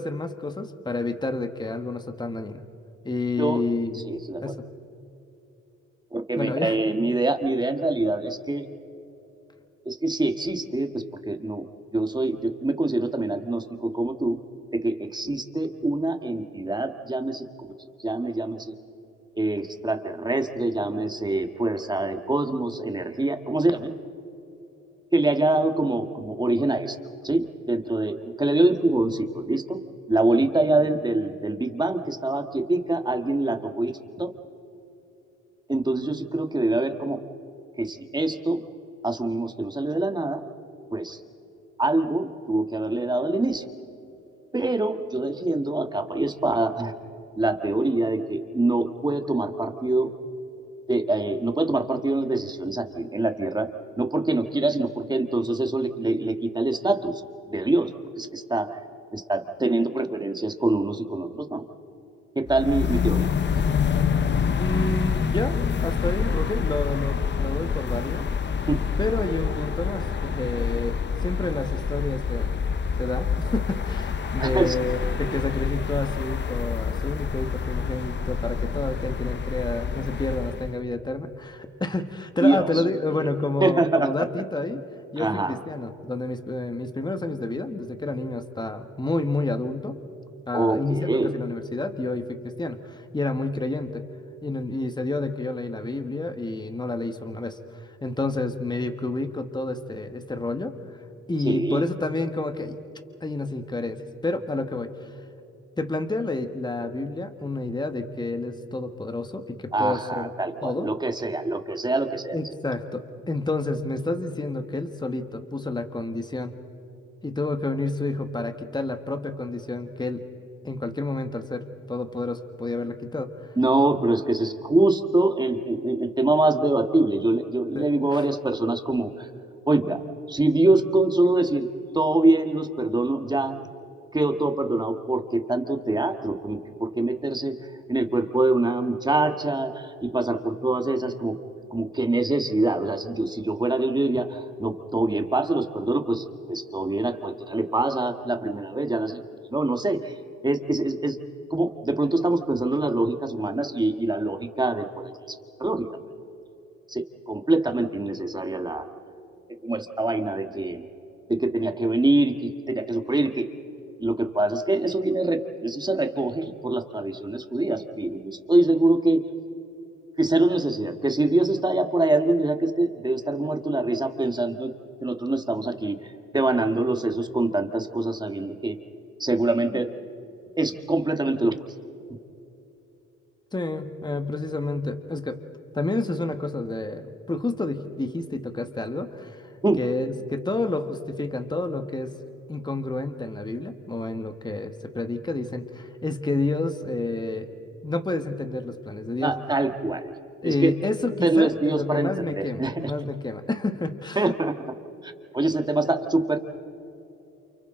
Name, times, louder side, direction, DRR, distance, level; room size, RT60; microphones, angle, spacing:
voice 1, 0.0-2.6 3.0-4.0 4.4-4.6 6.4-6.8 64.6-65.5 65.8-68.3 69.0-72.5 73.0-84.8 85.1-90.0 90.5-94.0 94.4-100.7 101.3-102.8 103.2-105.1 105.8-110.3 110.6-110.9 112.3-116.5 117.2-120.2 120.6-123.5 127.7-128.3 179.7-179.8 183.5-185.4 185.7-187.0 187.3-189.5 189.8-192.1 192.5-197.5 197.8-199.4 200.4-204.3, left 2 dB, 15° left, 7 dB, 1.5 m, -29 dB
voice 2, 4.0-4.5 6.1-8.7 9.8-11.7 11.9-14.4 14.7-17.5 18.0-18.7 19.4-23.9 25.1-27.0 27.2-29.8 30.1-33.9 34.2-34.3 35.7-37.2 37.8-38.6 39.0-40.4 40.9-41.2 41.8-43.6 44.5-46.9 47.4-50.1 50.9-53.7 54.0-57.1 57.5-57.9 58.2-58.8 59.1-61.6 62.3-63.3 68.7-68.9 74.4-74.7 82.4-82.7 83.2-83.3 83.6-84.1 85.2-85.6 90.5-91.4 101.4-101.8 109.7-112.4 123.6-129.3 129.7-130.0 130.3-131.7 131.9-133.6 134.1-137.6 137.9-141.3 141.7-149.2 149.5-150.1 150.4-151.2 151.5-155.8 156.9-158.9 159.6-160.8 161.3-163.5 164.0-169.2 170.2-174.7 175.0-176.0 176.3-178.8 179.2-179.9 180.6-181.5 189.6-189.8 199.2-200.1 200.4-200.7 201.2-202.9 204.1-204.5 205.0-206.4, right 2 dB, 15° right, 6 dB, 1.7 m, -24 dB
sound 1, 62.5-80.8, left 6 dB, 35° left, 0.7 m, -27 dB
29.0 x 28.5 x 3.9 m, 3.0 s
cardioid pair, 90°, 30 cm